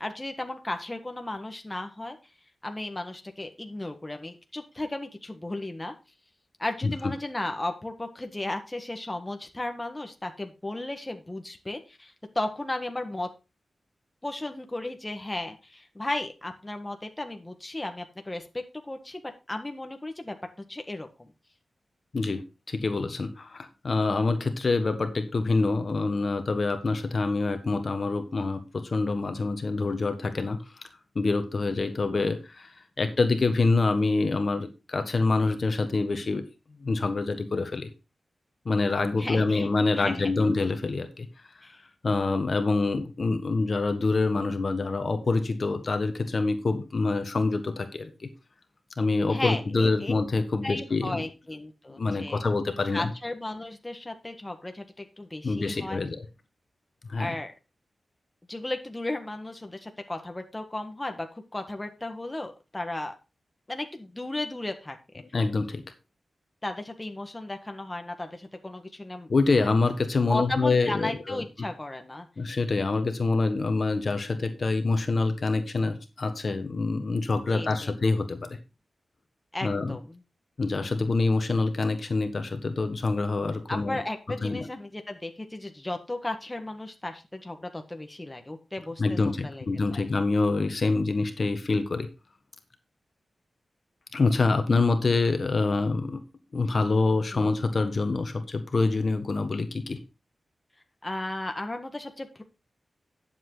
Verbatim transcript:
আর যদি তেমন কাছের কোনো মানুষ না হয়, আমি এই মানুষটাকে ইগনোর করি। আমি চুপ থাকি, আমি কিছু বলি না। আর যদি মনে হয় যে না অপর পক্ষে যে আছে সে সমঝদার মানুষ, তাকে বললে সে বুঝবে। তো তখন আমি আমার মত পোষণ করি যে হ্যাঁ, ভাই আপনার মত এটা আমি বুঝছি। আমি আপনাকে রেসপেক্ট ও করছি। বাট আমি মনে করি যে ব্যাপারটা হচ্ছে এরকম। জি, ঠিকই বলেছেন। আ আমার ক্ষেত্রে ব্যাপারটা একটু ভিন্ন। অন তবে আপনার সাথে আমিও একমত। আমারও মা প্রচণ্ড মাঝে, মাঝে ধৈর্য আর থাকে না। বিরক্ত হয়ে যাই। তবে একটা দিকে ভিন্ন আমি আমার কাছের মানুষদের সাথেই বেশি ঝগড়াঝাটি করে ফেলি। মানে রাগ উঠলে হ্যাঁ। আমি মানে রাগ একদম ঢেলে ফেলি আরকি। আম এবং উম উম যারা দূরের মানুষ বা যারা অপরিচিত তাদের ক্ষেত্রে আমি খুব মা সংযত থাকি আরকি। আমি হ্যাঁ, এ অপরিচিতদের মধ্যে খুব এটাই বেশি হয় কিন্তু মানে যে কথা বলতে পারি না। কাছের মানুষদের সাথে ঝগড়াঝাটিটা একটু বেশিই বেশি হয়। হয়ে যায়। হ্যাঁ, আর যেগুলো একটু দূরের মানুষ ওদের সাথে কথাবার্তাও কম হয় বা খুব কথাবার্তা হলেও তারা মানে একটু দূরে, দূরে থাকে। একদম ঠিক। তাদের সাথে ইমোশন দেখানো হয় না। তাদের সাথে কোন কিছু নিয়ে ওইটাই আমার কাছে মনে মতামত হয় জানাইতেও ইচ্ছা করে না। আ সেটাই আমার কাছে মনে হয় আ মা যার সাথে একটা ইমোশনাল কানেকশন আ আছে উম ঝগড়া জি, তার জি। সাথেই হতে পারে। আ একদম। যার সাথে কোনো ইমোশনাল কানেকশন নেই তার সাথে তো ঝগড়া হওয়ার কোনো আবার একটা কথাই জিনিস না। আমি যেটা দেখেছি যে যত কাছের মানুষ তার সাথে ঝগড়া তত বেশি লাগে। উঠতে বসতে একদম ঠিক, ঝগড়া লেগে একদম যায়। ঠিক। আমিও এই সেম জিনিসটাই ফিল করি। আচ্ছা আপনার মতে আম ভালো সমঝোতার জন্য সবচেয়ে প্রয়োজনীয় গুণাবলী কি, কি? আ আমার মতে সবচেয়ে প্র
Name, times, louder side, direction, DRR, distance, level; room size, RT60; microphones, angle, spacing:
voice 1, 0.0-2.2 2.6-5.9 6.6-13.3 14.2-20.4 20.7-21.3 39.1-39.7 39.9-40.3 41.6-41.8 49.3-50.1 50.6-52.4 52.9-56.0 57.1-57.5 58.5-61.3 61.5-63.1 63.7-65.0 66.6-69.3 70.3-72.3 77.5-77.9 79.5-80.2 83.7-90.0 97.3-97.5 101.0-102.4, left 2 dB, 20° left, 5 dB, 1.5 m, -35 dB
voice 2, 6.8-7.1 22.1-30.6 31.1-36.4 36.8-37.9 38.6-41.3 42.0-48.3 49.0-51.2 51.9-53.1 55.4-56.2 57.1-57.3 65.3-65.8 69.3-71.4 72.4-78.6 79.6-80.0 80.6-84.0 84.4-84.7 89.0-92.1 94.1-96.2 96.5-100.0, left 3 dB, 55° left, 8 dB, 1.4 m, -26 dB
11.0 x 7.4 x 3.9 m, 0.29 s
wide cardioid pair, 90°, 0 cm